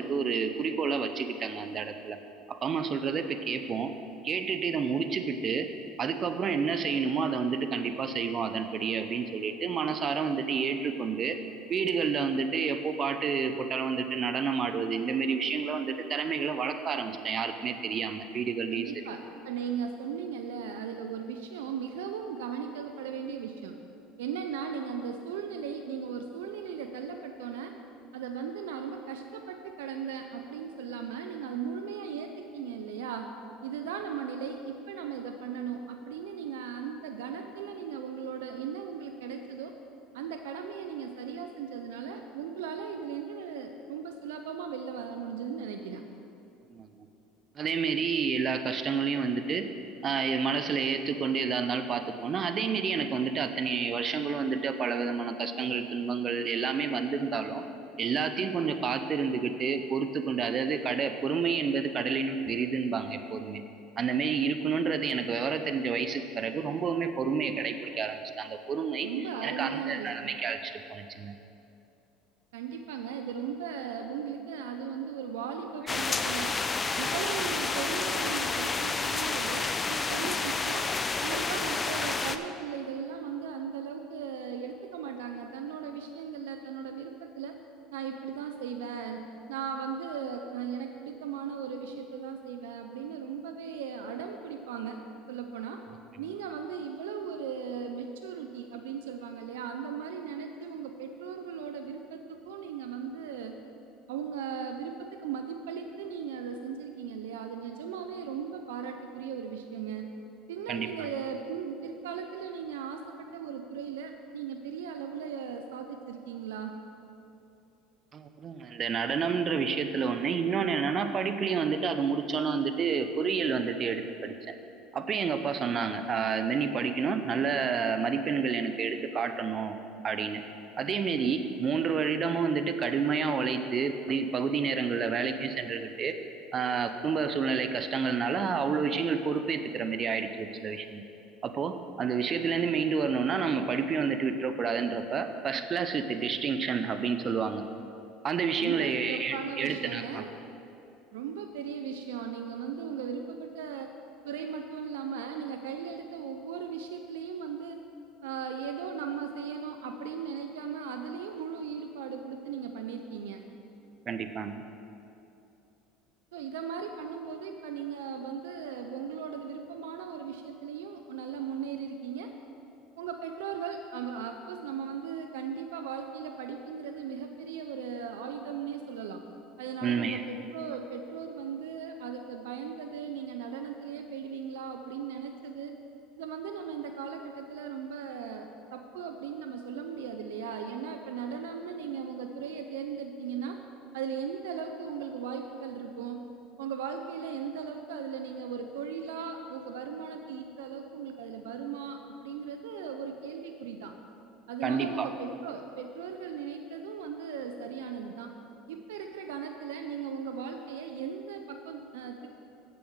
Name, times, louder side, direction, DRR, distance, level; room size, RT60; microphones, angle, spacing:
voice 1, 0.0-2.2 2.5-3.9 4.2-5.7 6.0-11.4 11.7-18.9 46.7-46.9 47.6-49.7 50.0-57.6 58.0-63.6 64.0-69.1 69.4-71.3 110.7-110.9 118.1-124.6 124.9-129.7 130.0-130.4 130.8-136.2 136.5-141.0 141.4-147.6 148.2-150.2 164.1-164.6 179.8-180.2 204.6-205.1, right 6 dB, 40° right, 8 dB, 0.5 m, -29 dB
voice 2, 18.7-23.7 24.2-27.7 28.1-33.3 33.6-39.7 40.1-46.0 69.0-70.3 72.5-76.6 77.0-80.8 81.2-87.6 87.9-89.2 89.5-95.0 95.3-95.8 96.2-103.5 104.1-110.1 110.5-116.7 148.6-150.3 151.1-153.9 154.2-157.8 158.2-163.4 166.3-172.3 173.0-179.2 179.6-185.7 186.2-193.6 193.9-196.2 196.6-203.9 204.5-208.3 208.7-212.3, right 7 dB, 90° right, 6 dB, 0.5 m, -37 dB
sound 1, 75.9-82.4, left 4 dB, 20° left, 0.5 m, -30 dB
7.8 x 6.9 x 6.5 m, 2.8 s
supercardioid pair, 95°, 0 cm